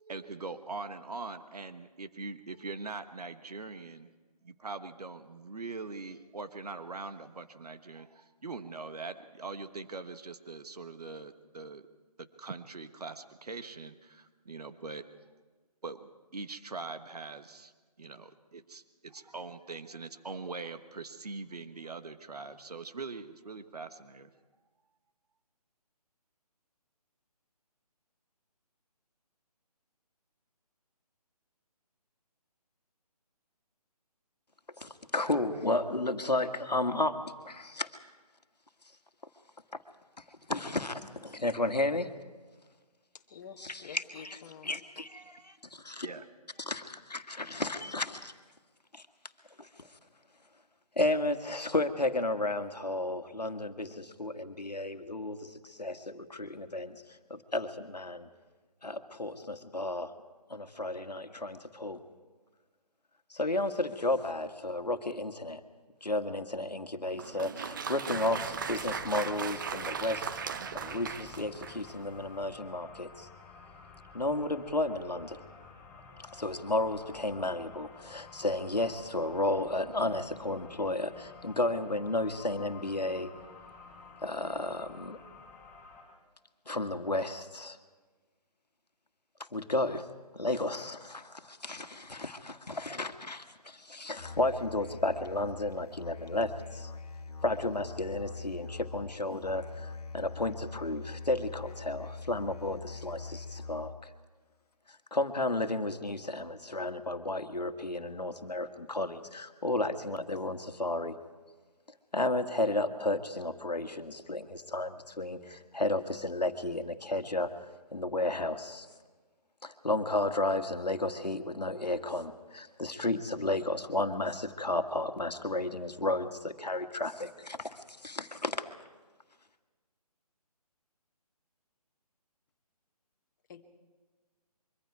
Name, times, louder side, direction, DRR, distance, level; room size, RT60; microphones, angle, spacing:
voice 1, 0.0-4.1 4.4-11.9 12.2-15.1 15.8-17.7 18.0-24.3 45.1-45.6 46.0-46.3, right 3 dB, 70° right, 10 dB, 1.3 m, -42 dB
voice 2, 34.8-37.2 37.4-37.9 40.5-42.1 43.6-44.4 44.6-46.1 46.6-48.3 48.9-49.0 49.6-49.9 50.9-57.0 57.3-58.3 58.8-60.1 60.5-62.0 63.3-65.6 66.0-70.3 70.8-73.3 74.1-75.4 76.3-83.3 84.2-85.2 86.6-87.8 89.5-90.1 90.3-96.9 97.4-103.9 105.1-111.2 112.1-117.5 117.9-118.9 119.6-128.7, left 2 dB, 85° left, 7 dB, 1.7 m, -33 dB
voice 3, 43.1-44.8 133.5-133.7, left 7 dB, 30° left, 4 dB, 1.5 m, -49 dB
Applause, 67.1-72.0, right 6 dB, 30° right, 0.7 m, -37 dB
sound 1, 68.1-86.0, left 5 dB, 10° left, 6.0 m, -52 dB
Musical instrument, 94.2-104.1, left 3 dB, 65° left, 1.6 m, -43 dB
25.0 x 23.5 x 4.7 m, 1.4 s
figure-of-eight pair, 150°, 20 cm